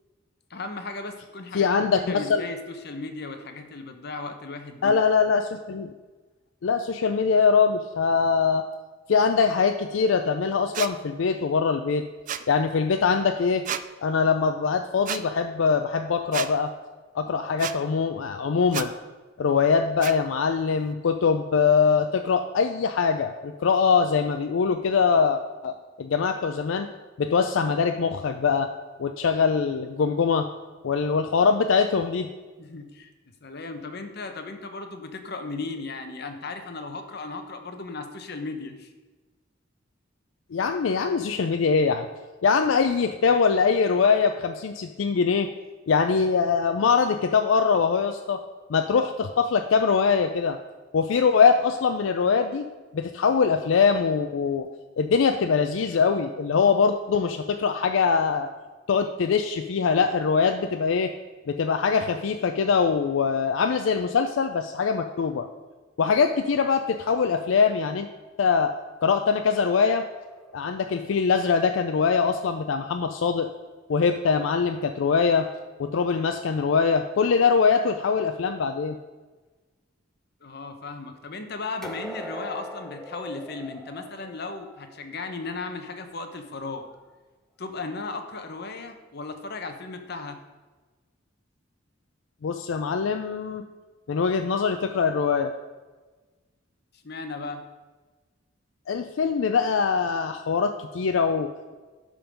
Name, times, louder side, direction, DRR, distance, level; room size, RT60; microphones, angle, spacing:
voice 1, 0.5-4.9 32.6-33.1 33.4-38.9 80.4-86.9 87.6-90.4 97.0-97.6, left 3 dB, 55° left, 6 dB, 0.9 m, -36 dB
voice 2, 1.5-2.5 4.8-5.9 6.6-8.6 9.1-12.0 12.5-13.7 14.0-16.7 17.1-18.9 19.4-25.7 26.0-26.9 27.2-28.7 29.0-30.5 30.8-32.3 40.5-42.1 42.4-45.5 45.9-48.4 48.7-50.6 50.9-52.7 52.9-54.7 55.0-58.5 58.9-61.1 61.5-65.5 66.0-68.1 68.4-68.7 69.0-70.1 70.5-73.5 73.9-75.5 75.8-79.0 92.4-93.6 94.1-95.5 98.9-101.7, left 5 dB, 85° left, 6 dB, 0.4 m, -23 dB
sound 1, 10.7-10.9 12.3-12.5 13.6-13.8 15.0-15.2 16.3-16.5 17.6-17.8 18.7-18.9 20.0-20.1, right 9 dB, 40° right, 0.3 m, -30 dB
sound 2, 69.4-72.5 81.8-85.7 86.1-86.3 86.9-87.0, equal, ahead, 0.6 m, -43 dB
11.5 x 3.8 x 5.2 m, 1.3 s
head